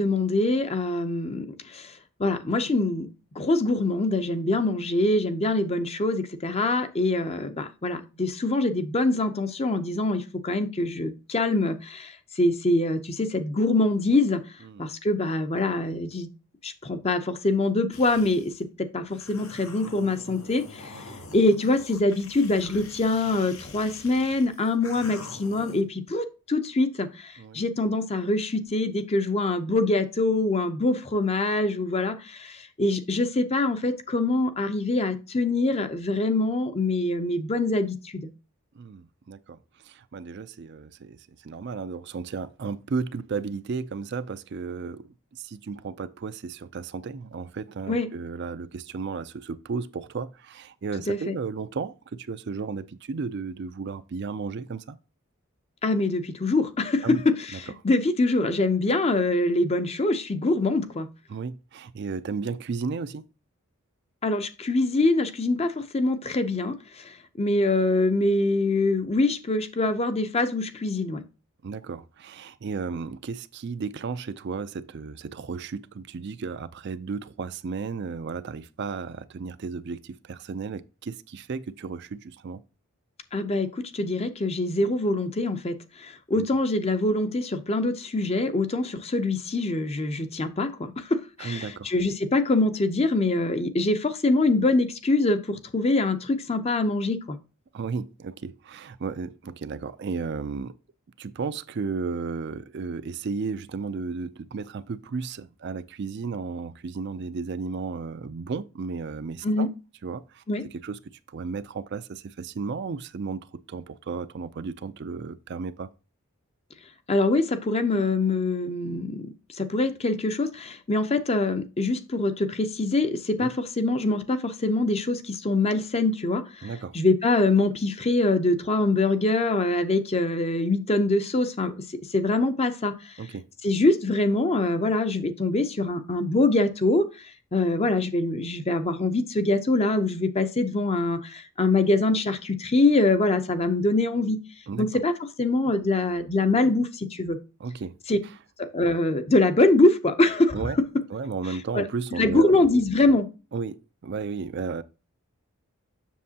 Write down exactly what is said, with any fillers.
Demander, hem, voilà, moi je suis une grosse gourmande, j'aime bien manger, j'aime bien les bonnes choses et cetera et heu, bah, voilà, des souvent j'ai des bonnes intentions en disant: «Il faut quand même que je calme ces ces, heu, tu sais, cette gourmandise» Mmh. parce que, bah, voilà, heu, j je prends pas forcément de poids, mais c'est peut-être pas forcément très bon pour ma santé et tu vois, ces habitudes, bah, je les tiens, heu, trois semaines, un mois maximum et puis pouf, tout de suite, Oui. j'ai tendance à rechuter dès que je vois un beau gâteau ou un beau fromage ou voilà et je je sais pas, en fait, comment arriver à tenir vraiment mes, heu, mes bonnes habitudes. Mmh, d'accord. Bah, déjà, c'est, heu, c'est c'est c'est normal, hein, de ressentir un peu de culpabilité comme ça parce que si tu ne prends pas de poids, c'est sur ta santé, en fait, hein, que Oui, là, le questionnement là se se pose pour toi et heu, tout ça à fait, fait. heu, longtemps que tu as ce genre d'habitude de de vouloir bien manger comme ça? Ah mais depuis toujours. Ah oui, d'accord. Depuis toujours. J'aime bien, heu, les bonnes choses, je suis gourmande, quoi. Oui et heu, tu aimes bien cuisiner aussi? Alors je cuisine, je cuisine pas forcément très bien, mais heu, mais oui, je peux je peux avoir des phases où je cuisine, ouais. D'accord et hem, qu'est-ce qui déclenche chez toi cette, heu, cette rechute? Comme tu dis qu'après deux trois semaines, heu, voilà, tu arrives pas à tenir tes objectifs personnels. Qu'est-ce qui fait que tu rechutes justement? Ah bah, écoute, je te dirais que j'ai zéro volonté, en fait. Mmh. Autant j'ai de la volonté sur plein d'autres sujets, autant sur celui-ci, je je je tiens pas, quoi. Mmh, d'accord. Je je sais pas comment te dire, mais heu, i j'ai forcément une bonne excuse pour trouver un truc sympa à manger, quoi. Oui, OK. Ouais, heu, OK, d'accord et hem, tu penses que, heu heu, essayer justement de de de te mettre un peu plus à la cuisine en cuisinant des des aliments, heu, bons mais heu, mais Mmh mh. sains, tu vois? C'est Ouais. quelque chose que tu pourrais mettre en place assez facilement ou ça demande trop de temps pour toi? Ton emploi du temps te le permet pas? Alors oui, ça pourrait me me mmh, ça pourrait être quelque chose, mais en fait, heu, juste pour, te préciser, c'est pas Oui, forcément je mange pas forcément des choses qui sont malsaines, tu vois? d'accord. Je vais pas, heu, m'empiffrer, heu, de trois hamburgers, heu, avec, heu, huit tonnes de sauce, enfin, c'est c'est vraiment pas ça. OK. C'est juste vraiment, heu, voilà, je vais tomber sur un un beau gâteau, heu, voilà, je vais le je vais avoir envie de ce gâteau-là ou je vais passer devant un un magasin de charcuterie, heu, voilà, ça va me donner envie. Donc c'est D'accord. pas forcément, heu, de la de la malbouffe si tu veux. OK. C'est juste, heu, de la bonne bouffe quoi. Ouais, ouais, mais en même temps, en Voilà, plus, de on la est, heu gourmandise vraiment. oui, ouais, oui, heu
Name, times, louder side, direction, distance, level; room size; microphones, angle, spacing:
voice 1, 0.0-1.9 2.2-3.1 3.4-14.4 14.8-16.3 16.6-18.5 18.8-21.0 21.3-38.3 47.9-48.1 51.1-51.4 55.8-61.1 64.2-67.1 67.4-71.2 83.3-97.4 109.4-109.7 110.5-110.6 117.1-131.8 132.1-133.0 133.6-137.3 137.5-144.4 144.8-147.4 148.1-148.2 148.6-150.7 151.7-151.8 152.2-153.3, left 2 dB, 30° left, 0.6 m, -24 dB
sound 1, 17.9-18.5 19.1-25.8, left 3 dB, 80° left, 1.2 m, -44 dB
voice 2, 38.8-39.6 39.8-41.2 41.4-45.0 45.4-55.0 57.0-57.2 61.3-63.2 71.6-82.6 86.3-86.5 91.4-91.9 97.7-100.7 101.2-109.7 110.0-110.4 110.8-111.0 111.3-115.9 123.4-123.5 126.6-126.9 133.2-133.4 144.7-144.9 147.6-148.0 150.5-150.8 151.1-152.6 153.5-154.8, right 5 dB, 55° right, 0.4 m, -34 dB
7.4 x 6.5 x 2.8 m
head